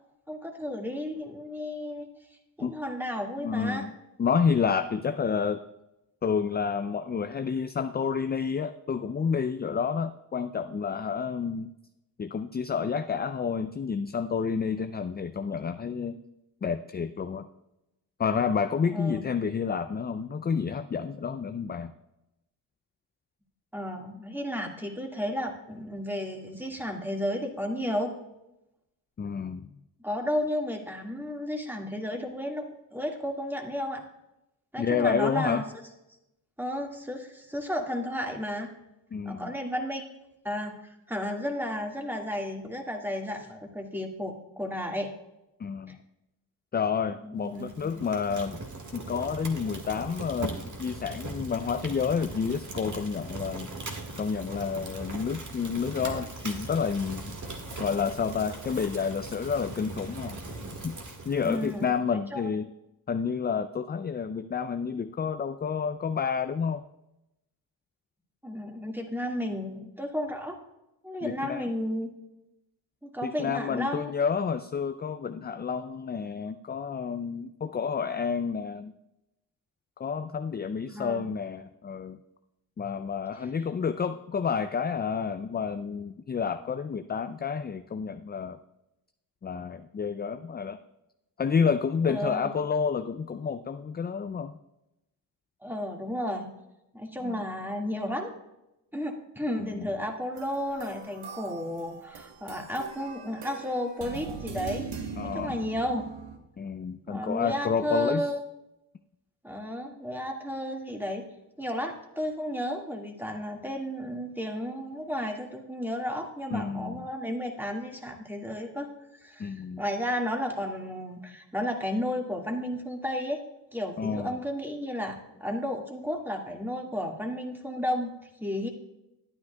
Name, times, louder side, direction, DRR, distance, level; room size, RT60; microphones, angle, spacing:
voice 1, 0.3-2.1 2.6-3.8 18.9-19.3 23.7-28.2 30.0-34.0 34.7-35.6 36.6-38.7 39.3-40.0 40.4-45.1 45.9-46.0 47.2-48.1 61.4-62.5 68.4-70.6 71.0-72.1 73.0-74.1 80.9-81.3 92.1-92.5 95.6-96.5 96.9-98.3 98.9-104.9 105.2-106.1 107.1-108.4 109.4-111.3 111.6-118.9 119.2-123.4 123.7-128.1 128.4-128.7, left 1 dB, 5° right, 1 dB, 1.8 m, -33 dB
voice 2, 3.4-3.9 4.2-5.6 6.2-11.7 12.2-16.2 16.6-17.5 18.2-21.9 29.2-29.7 34.8-35.6 39.1-39.5 45.6-46.0 46.7-48.6 48.9-53.7 54.2-57.3 57.8-60.4 60.8-60.9 61.3-62.7 63.1-66.8 71.2-71.7 73.2-78.9 80.0-82.2 82.8-88.6 89.4-90.8 91.4-94.6 97.2-97.4 99.6-99.9 105.2-105.6 106.6-108.3 116.5-117.0 119.4-119.8 124.0-124.4, left 6 dB, 25° left, 9 dB, 0.4 m, -29 dB
Fire, 47.5-61.9, right 2 dB, 40° right, 1.7 m, -39 dB
sound 1, 100.4-106.4, right 5 dB, 60° right, 1.2 m, -41 dB
11.5 x 9.5 x 2.3 m, 0.89 s
cardioid pair, 55°, 46 cm